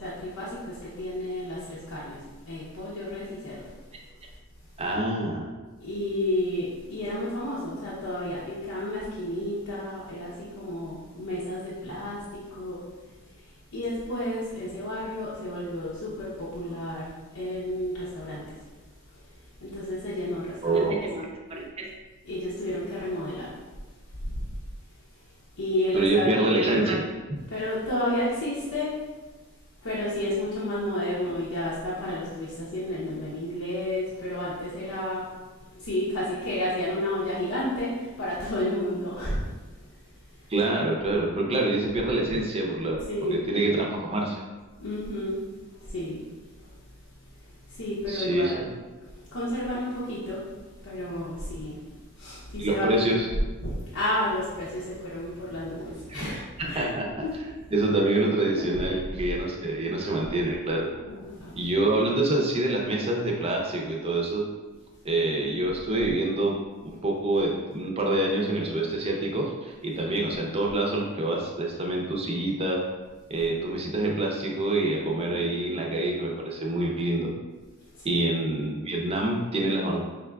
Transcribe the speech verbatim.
Sacrificio que se tiene las tres carnes, eh, pollo, res y cerdo. Ah, Y, y era muy famoso, o sea, todavía picaba en la esquinita, era así como mesas de plástico. Y después ese barrio se volvió súper popular en restaurantes. Entonces se llenó un restaurante interesante, porque y ellos tuvieron que remodelar. Y el pero ellos vieron la esencia. pero todavía existe, pero sí es mucho más moderno y ya está para los turistas y en en inglés, pero antes era, sí, casi que hacían una olla gigante para todo el mundo. Claro, claro, pero claro, ya se pierde la esencia por la- porque Sí, tiene que transformarse. ujú, sí, sí, pero Sí, sí. igual, conservan un poquito, pero sí, sí ¿Y se los va. precios? Ah, los precios se fueron por las nubes. Eso también es lo tradicional que ya no se, ya no se mantiene, claro. Y yo, hablando de eso así de las mesas de plástico y todo eso, eh, yo estuve viviendo un poco, de- un par de años en el sudeste asiático y también, o sea, en todos lados a los que vas es también tu sillita, eh, tus mesitas de plástico y a comer ahí en la calle que me parece muy lindo. Y Sí. en Vietnam tienen las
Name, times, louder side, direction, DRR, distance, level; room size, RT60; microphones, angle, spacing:
voice 1, 0.0-3.6 5.8-12.8 13.7-18.5 19.6-20.9 22.2-23.5 24.3-24.4 25.6-26.4 27.5-28.9 29.8-35.3 35.7-39.4 41.4-41.6 43.1-43.5 44.8-45.4 45.9-46.2 47.7-48.6 49.3-50.4 50.8-51.8 52.2-53.2 53.6-56.4 56.7-56.9 57.2-57.3 58.6-58.7 61.0-61.5 70.4-70.5 75.1-75.3 78.0-78.2, left 1 dB, 70° left, -8 dB, 0.9 m, -31 dB
voice 2, 4.8-5.5 20.6-21.9 25.9-27.1 40.5-44.4 48.1-48.7 52.6-53.3 56.1-56.3 56.6-57.2 57.7-60.9 61.5-64.4 65.0-66.6 66.8-72.8 73.3-77.3 78.0-80.0, right 2 dB, 25° right, -1 dB, 0.6 m, -26 dB
5.2 x 3.5 x 2.3 m, 1.3 s
head